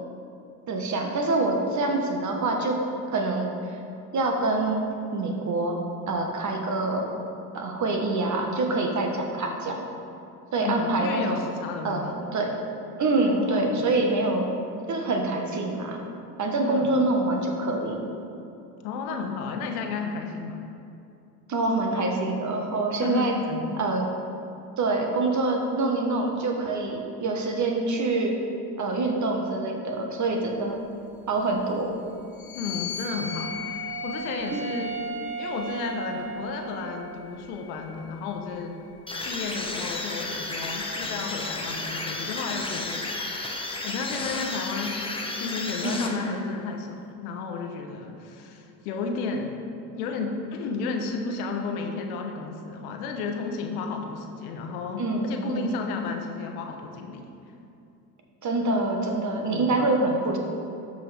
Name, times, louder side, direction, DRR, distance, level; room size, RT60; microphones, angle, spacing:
voice 1, 0.7-2.8 3.1-3.5 4.1-4.8 5.1-7.1 7.5-9.8 10.5-11.4 11.8-12.6 13.0-14.5 14.9-16.0 16.4-18.0 21.5-23.3 23.8-24.1 24.8-28.4 28.8-30.8 31.3-32.0 34.5-34.6 45.8-46.3 55.0-55.8 58.4-60.4, right 2 dB, 40° right, 2 dB, 1.4 m, -26 dB
voice 2, 10.6-12.1 13.3-13.9 16.6-16.9 18.8-20.6 23.0-23.7 32.5-35.0 35.4-38.8 39.2-43.1 43.8-45.1 45.3-49.7 49.9-57.3 59.4-59.8, left 4 dB, 75° left, 4 dB, 1.0 m, -33 dB
sound 1, 32.3-35.9 36.8-38.4, left 7 dB, 40° left, 1.5 m, -39 dB
Wind instrument woodwind instrument, 32.7-37.5, right 5 dB, 85° right, 0.8 m, -37 dB
sound 2, 39.1-46.6, left 2 dB, 10° left, 1.1 m, -33 dB
12.5 x 5.2 x 3.5 m, 2.6 s
hypercardioid pair, 70°, 46 cm